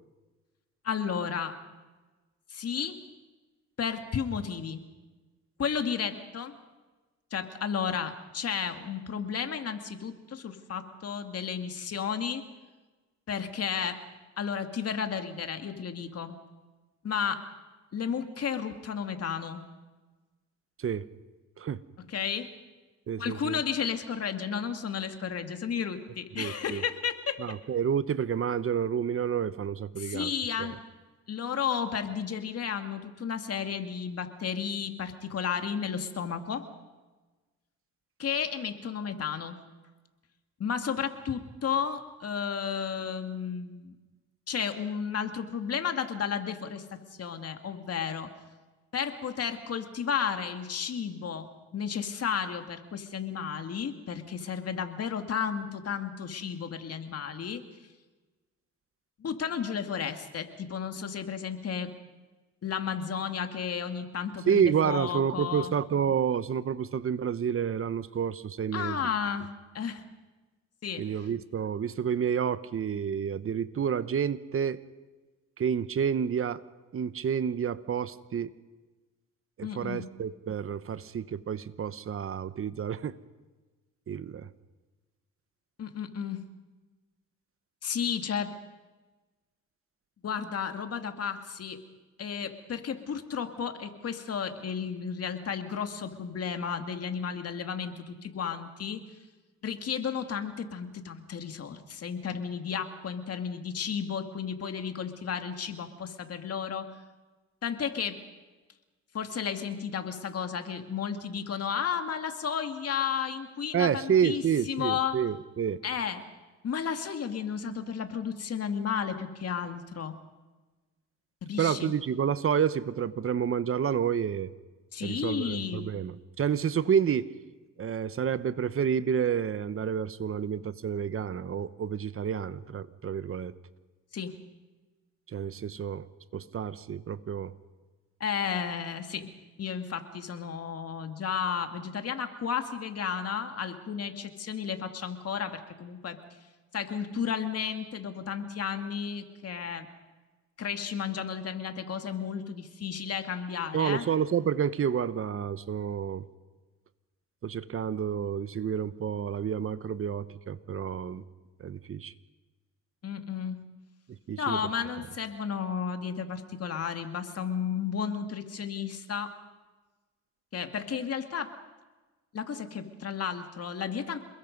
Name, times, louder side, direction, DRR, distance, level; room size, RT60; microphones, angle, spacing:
voice 1, 0.8-1.6 2.5-3.0 3.8-4.8 5.6-6.5 7.3-12.4 13.3-14.0 14.4-16.4 17.0-17.4 17.9-19.6 22.1-22.5 23.2-27.6 30.0-30.8 31.3-36.6 38.2-39.6 40.6-44.0 44.5-48.3 48.9-57.6 59.2-61.9 62.6-65.7 68.7-69.5 69.7-70.1 70.8-71.0 79.6-80.1 85.8-86.5 87.8-88.5 90.2-91.8 92.2-99.0 99.6-106.9 107.6-108.2 109.1-115.2 115.8-116.2 116.6-120.1 121.4-121.9 124.9-126.0 134.1-134.4 138.2-139.3 139.6-146.2 146.7-149.9 150.6-154.1 163.0-163.6 164.4-169.3 170.5-171.5 172.3-174.2, left 7 dB, 55° left, 7 dB, 2.4 m, -33 dB
voice 2, 23.1-23.6 26.4-26.8 27.4-30.3 30.6-30.8 64.5-69.0 71.0-74.8 75.6-76.6 76.9-78.5 79.6-83.2 84.1-84.5 113.7-115.8 121.6-124.5 125.0-127.3 127.8-133.5 135.3-136.1 136.3-137.5 153.7-156.3 157.4-161.2 161.6-162.1 164.3-164.6, right 8 dB, 45° right, 15 dB, 1.1 m, -29 dB
28.5 x 21.5 x 5.4 m, 1.2 s
cardioid pair, 90°, 30 cm